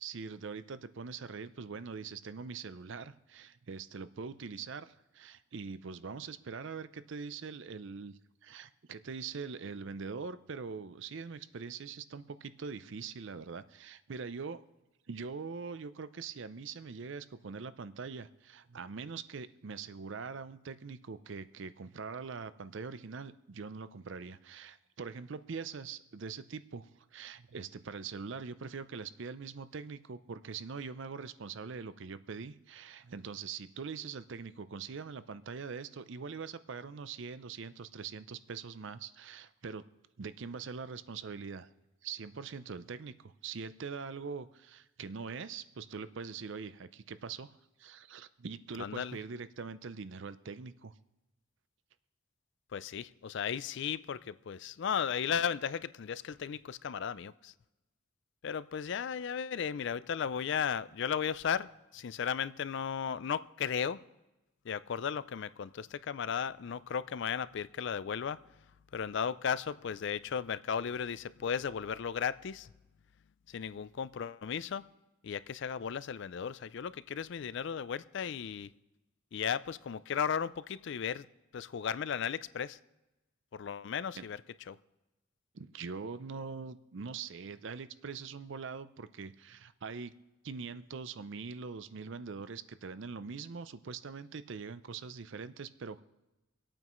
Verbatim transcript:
Si de ahorita te pones a reír, pues bueno, dices, tengo mi celular, este lo puedo utilizar y pues vamos a esperar a ver qué te dice el, el qué te dice el, el vendedor, pero sí, en mi experiencia sí está un poquito difícil, la verdad. Mira, yo Yo, yo creo que si a mí se me llega a descomponer la pantalla, a menos que me asegurara un técnico que, que comprara la pantalla original, yo no lo compraría. Por ejemplo, piezas de ese tipo, este, para el celular, yo prefiero que las pida el mismo técnico, porque si no, yo me hago responsable de lo que yo pedí. Entonces, si tú le dices al técnico, consígame la pantalla de esto, igual ibas a pagar unos cien, doscientos, trescientos pesos más, pero ¿de quién va a ser la responsabilidad? Cien por ciento del técnico. Si él te da algo que no es, pues tú le puedes decir, oye, aquí qué pasó, y tú le puedes Ándale. pedir directamente el dinero al técnico. Pues sí, o sea, ahí sí, porque pues, no, ahí la ventaja que tendría es que el técnico es camarada mío, pues. Pero pues ya, ya veré, mira, ahorita la voy a, yo la voy a usar, sinceramente no, no creo, de acuerdo a lo que me contó este camarada, no creo que me vayan a pedir que la devuelva, pero en dado caso, pues de hecho Mercado Libre dice, puedes devolverlo gratis, sin ningún compromiso, y ya que se haga bolas el vendedor, o sea, yo lo que quiero es mi dinero de vuelta y, y ya pues como quiero ahorrar un poquito y ver, pues jugármela en AliExpress, por lo menos, y ver qué show. Yo no, no sé, AliExpress es un volado porque hay quinientos o mil o dos mil vendedores que te venden lo mismo supuestamente y te llegan cosas diferentes, pero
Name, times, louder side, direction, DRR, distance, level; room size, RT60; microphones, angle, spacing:
voice 1, 0.0-14.6 15.1-39.8 40.2-41.7 42.0-50.9 84.1-84.2 85.5-90.1 90.4-96.0, right 5 dB, 60° right, 14 dB, 0.5 m, -43 dB
voice 2, 48.8-49.2 52.7-57.5 58.4-64.0 64.6-68.4 68.9-72.7 73.5-74.9 75.2-78.7 79.3-81.3 81.5-82.8 83.5-84.4 84.7-84.8, left 7 dB, 55° left, 17 dB, 0.4 m, -35 dB
26.0 x 8.8 x 3.1 m, 1.0 s
head